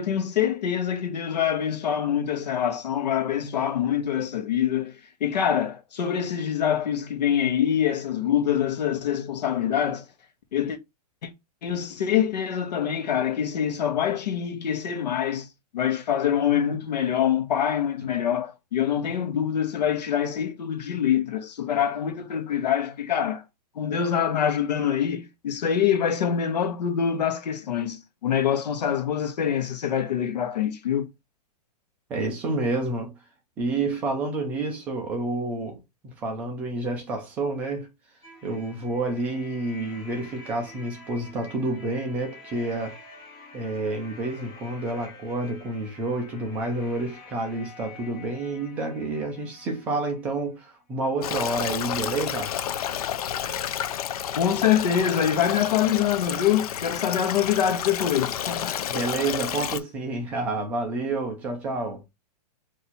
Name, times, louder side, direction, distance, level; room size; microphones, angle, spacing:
voice 1, 0.0-10.1 10.5-10.8 11.2-11.3 11.6-15.5 15.7-23.4 23.7-31.1 54.3-58.9, left 9 dB, 85° left, 1.0 m, -25 dB
voice 2, 32.1-33.1 33.6-35.8 36.0-37.9 38.4-43.0 43.5-52.5 58.9-62.0, right 2 dB, 5° right, 0.3 m, -29 dB
sound 1, 38.2-50.9, left 3 dB, 15° left, 1.1 m, -48 dB
Stream, 51.2-59.8, left 10 dB, 65° left, 0.5 m, -31 dB
4.1 x 2.6 x 4.2 m
hypercardioid pair, 170°, 21 cm